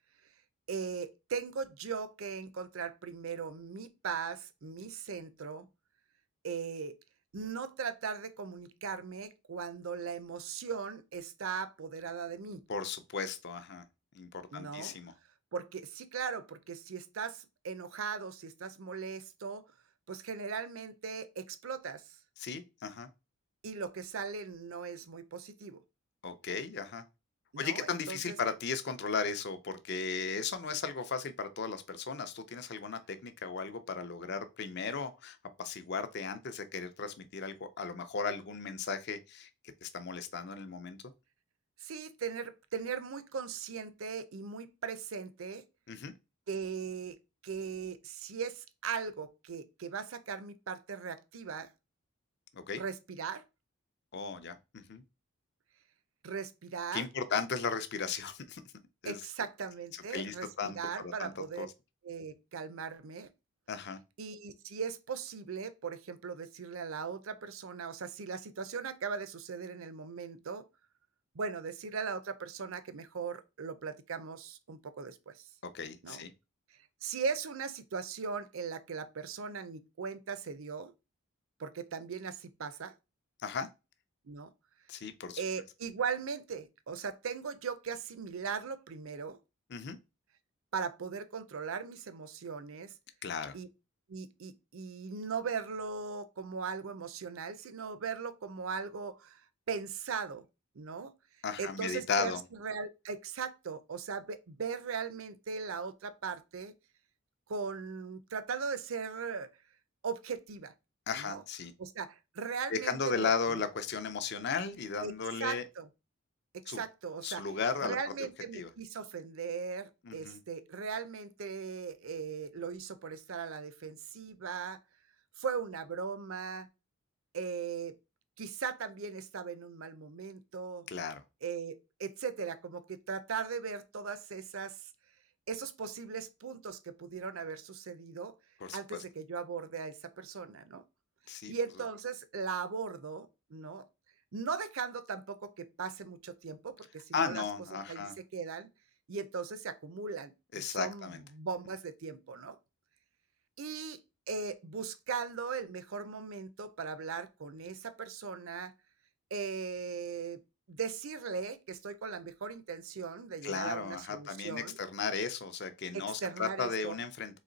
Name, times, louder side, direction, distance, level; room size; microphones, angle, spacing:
voice 1, 0.7-5.7 6.4-6.9 7.3-12.6 14.5-15.0 15.5-19.6 20.1-22.2 23.6-25.8 27.5-28.4 41.8-45.6 46.5-47.2 47.4-51.7 52.8-53.4 56.2-57.1 59.0-61.7 62.0-63.3 64.2-70.7 71.3-75.5 76.0-76.2 77.0-80.9 81.6-82.9 84.2-84.5 85.4-89.4 90.7-92.9 93.5-93.7 94.1-99.4 99.7-100.5 100.7-101.1 101.6-106.7 107.5-109.5 110.0-110.7 111.1-111.4 111.8-113.6 115.0-115.1 115.4-115.9 116.5-117.5 117.8-124.8 125.4-126.7 127.3-128.0 128.4-130.9 131.4-134.9 135.5-138.3 138.7-140.8 141.5-143.8 144.3-147.4 147.9-148.7 149.1-152.6 153.6-154.0 154.3-158.7 159.3-160.4 160.7-164.8 165.9-167.0, right 5 dB, 70° right, 0.5 m, -39 dB
voice 2, 12.7-13.8 14.1-15.1 22.4-23.1 26.2-27.0 27.6-39.5 39.8-41.0 45.9-46.1 52.5-52.8 54.1-55.0 56.9-58.6 59.0-59.2 60.1-61.7 63.7-64.0 75.6-76.3 83.4-83.7 84.9-85.4 89.7-90.0 93.2-93.6 101.4-102.4 111.1-111.7 112.7-115.6 116.7-116.8 117.2-118.0 118.5-118.7 120.1-120.4 130.9-131.2 138.6-139.0 141.3-141.5 147.1-148.1 150.5-151.2 163.4-167.4, left 5 dB, 50° left, 0.5 m, -36 dB
4.1 x 3.1 x 3.9 m
head